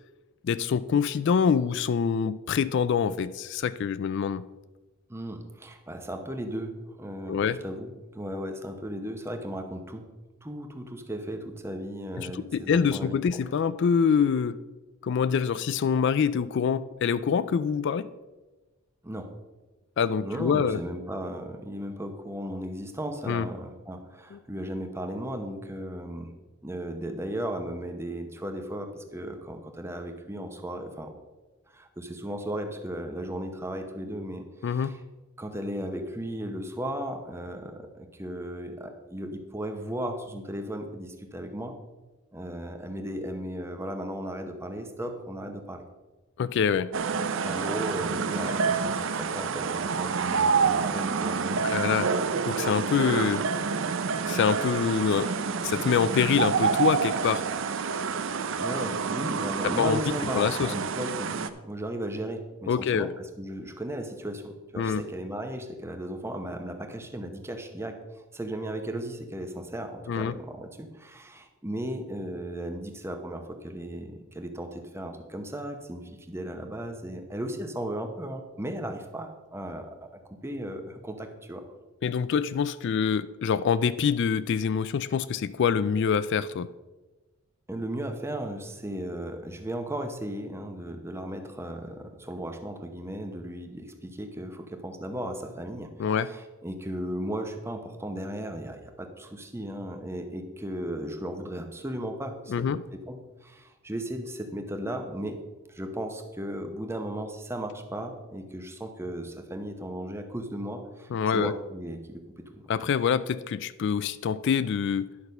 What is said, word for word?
D'être son confident ou son prétendant, en fait? C'est ça que je me demande. Mmh. Bah, c'est un peu les deux, heu, je Ouais. t'avoue. Ouais, ouais, c'est un peu les deux. C'est vrai qu'elle me raconte tout. Tout, tout, tout ce qu'elle fait, toute sa vie, Et tu heu, trouves et ses elle, de enfants son et côté, tout. c'est pas un peu, comment dire? Genre, si son mari était au courant, elle est au courant que vous vous parlez? Non. Ah donc tu Non, vois, il sait heu même pas, il est même pas au courant de mon existence, hein, Mmh. enfin, il lui a jamais parlé de moi donc hem, heu, d d'ailleurs, elle me met des tu vois, des fois, parce que quand quand elle est avec lui en soirée, enfin, c'est souvent en soirée parce que la la journée, ils travaillent tous les deux, mais Mmh mh. quand elle est avec lui le soir, heu, que a il il pourrait voir sur son téléphone qu'il discute avec moi, heu, elle met des elle met, heu, voilà: «Maintenant, on arrête de parler, stop, on arrête de parler». OK, ouais. En gros, heu, voilà, elle se motive sur ça, quoi. Elle parle de mon téléphone toute la journée. Voilà, donc c'est un peu c'est un peu, heu, ça te met en péril un peu toi, quelque part. Ouais, oui, bah, Tu moi as pas moi, envie honnêtement, de lui faire la pas, sauce. enfin, tu vois, je moi, j'arrive à gérer mes OK, sentiments ouais. parce que je je connais la situation. Tu vois? Je sais Mmh. qu'elle est mariée, je sais qu'elle a deux enfants. Elle m'a elle me l'a pas caché, elle me l'a dit cash, direct. C'est ça que j'aime bien avec elle aussi, c'est qu'elle est sincère, en tout cas Mmh avec mh. moi là-dessus. Mais heu, elle me dit que c'est la première fois qu'elle est qu'elle est tentée de faire un truc comme ça, que c'est une fille fidèle à la base et elle aussi, elle s'en veut un peu, hein, mais elle arrive pas à à couper, heu, contact, tu vois? Et donc toi, tu penses que, genre, en dépit de tes émotions, tu penses que c'est quoi le mieux à faire, toi? Le mieux à faire, heu, c'est, heu, je vais encore essayer, hein, de de la remettre, heu, «sur le droit chemin» entre guillemets, de lui expliquer qu'il faut qu'elle pense d'abord à sa famille Ouais. et que moi, je suis pas important derrière, il y a il y a pas de souci, hein, et et que je leur voudrais absolument pas qu'ils se Mmh remettent les mh. ponts. Je vais essayer de cette méthode-là, mais je pense qu'au bout d'un moment, si ça marche pas et que je sens que sa famille est en danger à cause de moi, Ouais, c'est ouais. moi qui vais qui vais couper tout, hein. Après, voilà, peut-être que tu peux aussi tenter de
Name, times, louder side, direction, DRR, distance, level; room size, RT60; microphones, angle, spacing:
voice 1, 0.4-4.4 7.3-7.6 12.2-14.6 15.0-18.1 20.0-20.8 23.3-23.5 24.3-24.4 34.6-35.0 46.4-46.9 51.6-52.1 52.5-53.4 54.3-55.3 55.6-57.4 59.8-60.0 60.3-60.7 62.7-63.1 64.8-65.0 70.1-70.3 82.0-86.7 96.0-96.3 102.5-102.8 111.1-111.5 112.7-115.1, left 6 dB, 55° left, 15 dB, 0.3 m, -25 dB
voice 2, 5.1-10.1 10.4-13.4 19.0-19.3 20.2-26.3 26.6-31.1 31.7-35.0 35.4-41.7 42.3-45.8 47.4-51.7 58.5-81.6 87.7-105.4 105.7-112.6, right 1 dB, 10° right, 5 dB, 0.9 m, -36 dB
sound 1, 46.9-61.5, right 5 dB, 65° right, 0.6 m, -28 dB
10.5 x 6.1 x 5.3 m, 1.2 s
head